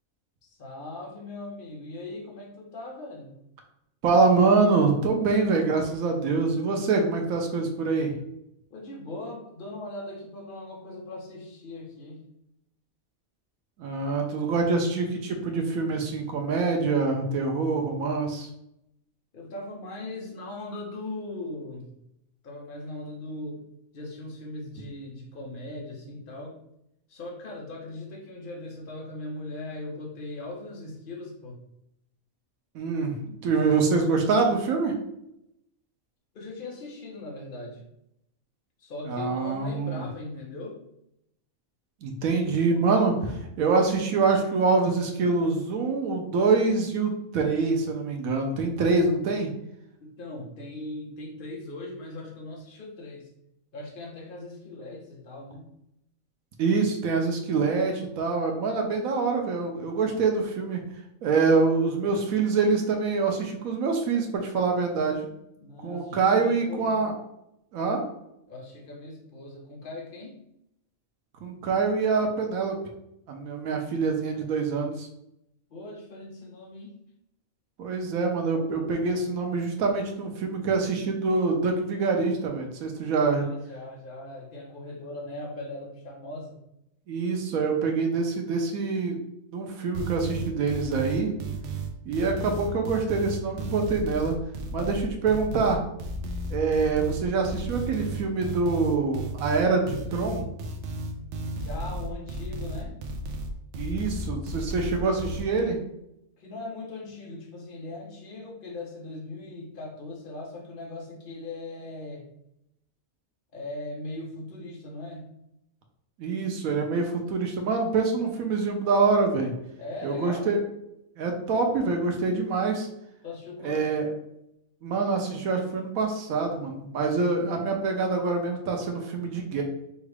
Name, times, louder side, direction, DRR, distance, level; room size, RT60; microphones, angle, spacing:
voice 1, 0.4-3.4 8.7-12.2 19.3-21.9 22.4-23.6 23.9-26.6 27.1-31.6 33.6-33.8 36.3-37.8 38.8-40.8 50.0-53.3 53.7-55.7 65.6-67.0 68.5-70.4 75.7-77.0 83.1-86.6 101.5-103.0 106.4-112.3 113.5-115.3 119.8-120.5 123.2-124.0, left 2 dB, 40° left, -1 dB, 1.1 m, -39 dB
voice 2, 4.0-8.1 13.8-18.5 32.7-35.0 39.1-40.0 42.0-49.5 56.6-60.8 61.2-65.3 65.8-67.1 67.7-68.0 71.4-72.8 73.3-75.1 77.8-83.5 87.1-89.2 89.5-91.3 92.1-94.4 94.7-95.8 96.5-100.5 103.8-105.8 116.2-119.5 120.0-120.6 121.2-122.9 123.6-124.1 124.8-129.6, right 4 dB, 80° right, 3 dB, 1.1 m, -25 dB
sound 1, 89.9-105.4, right 2 dB, 65° right, 0.8 m, -34 dB
5.3 x 2.4 x 3.3 m, 0.80 s
omnidirectional pair, 1.5 m